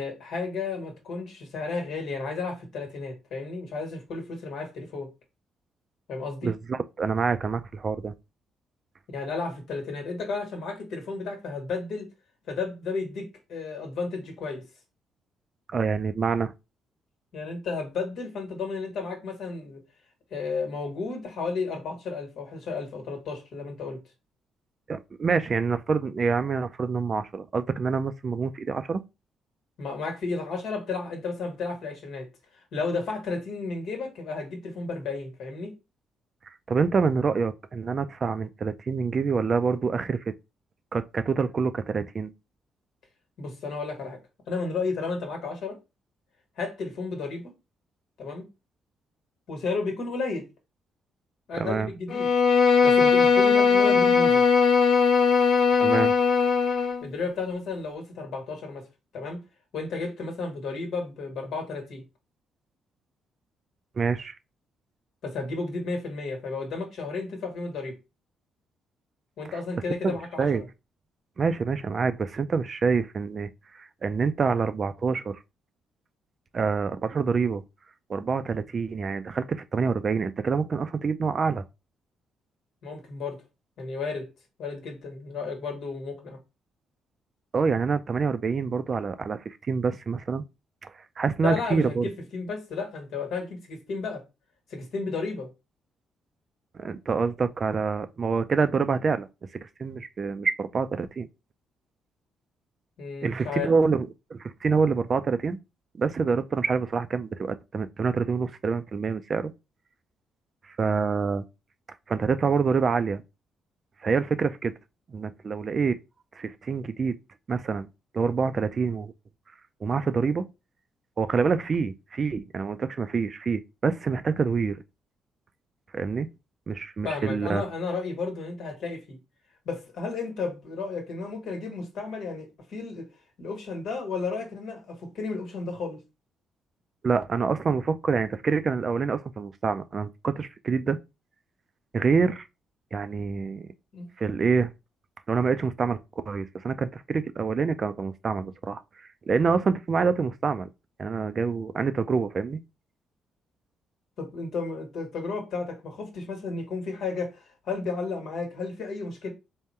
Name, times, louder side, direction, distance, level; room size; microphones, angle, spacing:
voice 1, 0.0-5.1 6.1-6.5 9.1-12.1 12.5-14.6 17.3-19.8 20.3-24.0 29.8-32.3 32.5-35.7 43.4-44.2 44.5-45.8 46.6-47.5 48.2-48.5 49.5-50.4 51.5-52.3 52.8-54.4 57.0-58.9 59.1-59.4 59.7-62.0 65.2-68.0 69.4-70.7 82.8-83.4 83.8-84.3 84.6-86.4 91.4-94.2 94.7-95.5 103.0-103.7 127.0-129.2 129.6-133.0 133.4-136.0 143.9-144.1 154.2-159.3, left 4 dB, 70° left, 1.4 m, -33 dB
voice 2, 6.4-8.1 15.7-16.5 24.9-29.0 36.5-40.3 40.9-42.3 51.6-51.9 55.8-56.1 64.0-64.3 70.0-70.6 71.4-73.5 73.8-75.4 76.5-77.6 78.1-81.6 87.5-90.4 91.2-92.1 96.7-99.3 99.6-101.3 103.2-105.6 105.9-109.5 110.8-111.4 112.1-113.2 114.0-114.7 115.1-116.0 116.4-117.2 117.5-117.9 118.1-119.1 119.8-120.5 121.2-124.8 125.9-126.3 126.7-127.6 137.0-141.0 141.9-142.4 142.9-143.7 144.2-144.7 145.3-146.0 146.3-150.7 151.0-152.6, right 5 dB, 40° right, 0.4 m, -26 dB
Bowed string instrument, 52.1-57.0, left 5 dB, 50° left, 0.6 m, -19 dB
3.6 x 2.2 x 4.1 m
cardioid pair, 90°, 0 cm